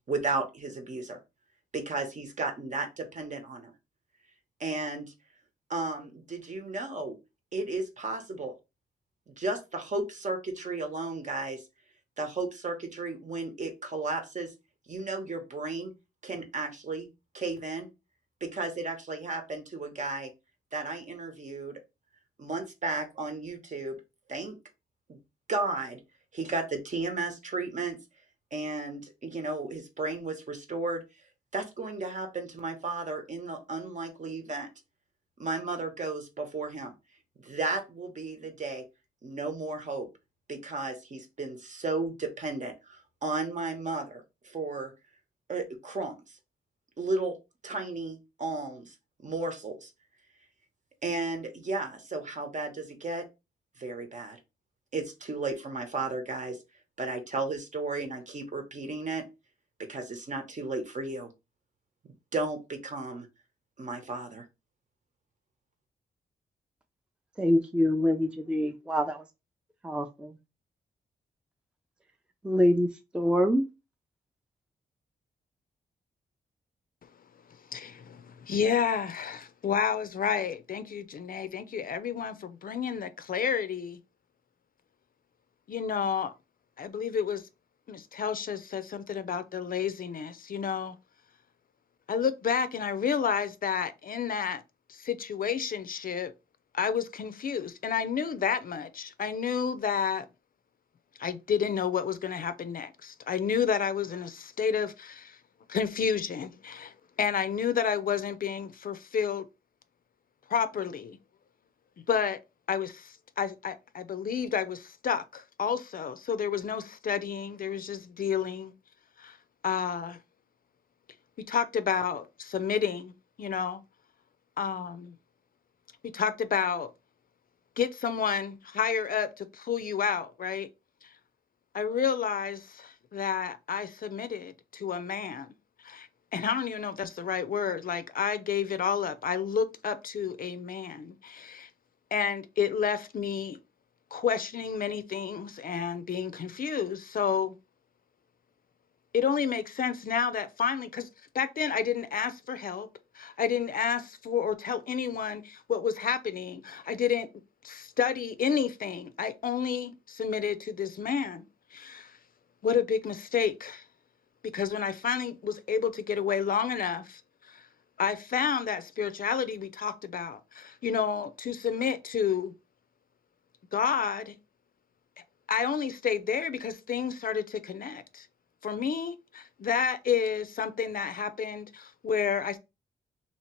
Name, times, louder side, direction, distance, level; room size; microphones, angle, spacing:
voice 1, 0.1-1.2 1.7-3.7 4.6-5.1 5.7-7.2 7.5-8.5 9.3-11.6 12.2-14.5 14.9-15.9 16.2-17.1 17.3-17.9 18.4-20.3 20.7-21.8 22.4-24.0 24.3-24.6 25.5-26.0 26.3-28.0 28.5-31.0 31.5-34.7 35.4-36.9 37.4-38.9 39.2-40.1 40.5-44.9 45.5-46.4 47.0-47.4 47.6-48.9 49.2-49.9 51.0-53.3 53.8-54.4 54.9-56.6 57.0-59.2 59.8-61.3 62.3-63.3 63.8-64.4, right 3 dB, 45° right, 1.0 m, -34 dB
voice 2, 67.4-69.2 69.8-70.4 72.4-72.9 73.1-73.6, equal, 5° right, 0.5 m, -25 dB
voice 3, 77.7-84.0 85.7-86.3 86.8-87.4 87.9-91.0 92.1-94.6 94.9-96.3 96.7-100.3 101.2-105.4 105.7-109.4 110.5-111.2 112.1-112.4 112.7-118.7 119.2-119.4 119.6-120.2 121.5-123.1 123.4-123.8 124.6-125.1 126.1-126.9 127.8-130.7 131.0-131.1 131.7-135.5 135.8-141.7 142.1-143.6 144.1-147.6 149.1-151.1 151.3-152.9 153.1-157.3 157.6-161.4 161.7-162.2 162.6-163.9 164.5-167.2 167.5-167.7 168.0-172.5 173.7-174.4 175.5-178.3 178.6-182.6, left 7 dB, 55° left, 0.4 m, -30 dB
2.9 x 2.8 x 4.4 m
wide cardioid pair, 95°, 17 cm